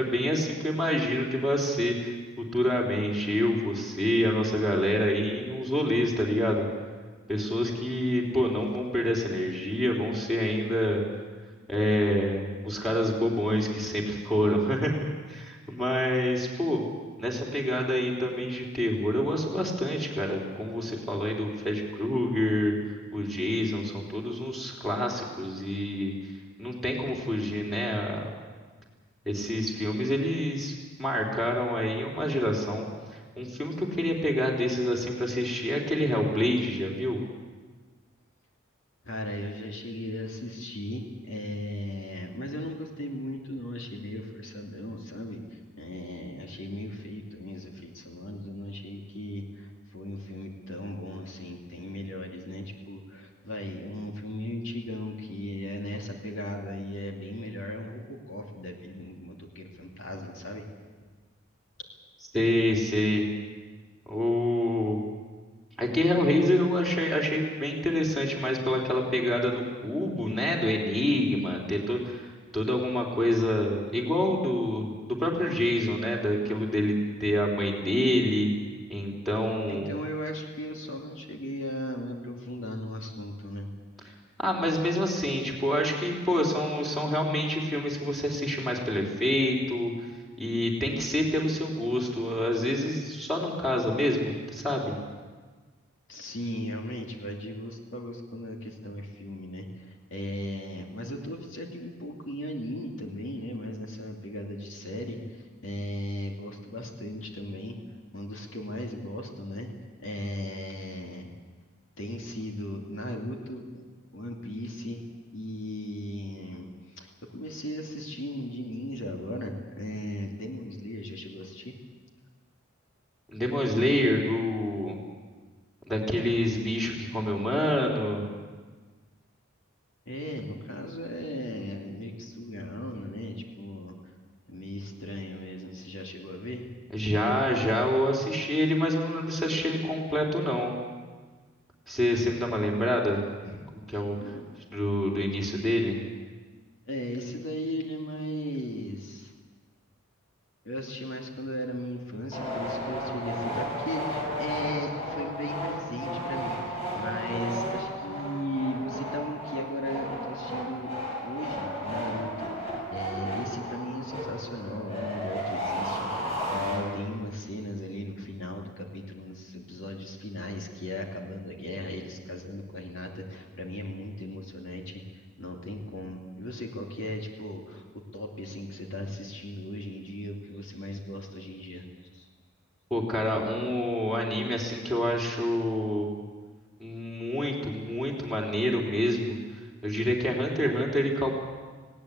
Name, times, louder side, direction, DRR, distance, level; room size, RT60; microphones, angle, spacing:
voice 1, 0.0-2.1 2.5-6.7 7.3-11.0 11.7-15.0 15.3-16.8 17.2-22.7 23.1-26.1 26.6-28.3 29.2-37.2 62.3-63.3 64.1-65.0 65.8-76.9 77.2-78.5 78.9-79.9 84.4-90.1 90.4-95.0 123.3-125.0 125.8-128.3 136.9-140.7 141.9-143.2 143.7-144.2 144.7-146.0 182.9-186.1 186.8-189.4 189.8-191.3, left 1 dB, ahead, -1 dB, 3.4 m, -27 dB
voice 2, 39.0-60.7 79.7-83.7 84.0-84.2 96.1-107.8 108.1-109.7 110.0-111.3 112.0-113.8 114.1-115.0 115.3-121.7 130.1-133.9 134.5-136.7 143.4-144.4 146.9-149.3 150.6-160.9 161.2-162.5 162.9-175.0 175.4-177.8 178.1-181.9 182.1-182.3, left 1 dB, 65° left, 1 dB, 2.6 m, -37 dB
sound 1, 152.3-167.3, equal, 30° left, 7.2 m, -33 dB
19.0 x 17.5 x 8.3 m, 1.4 s
head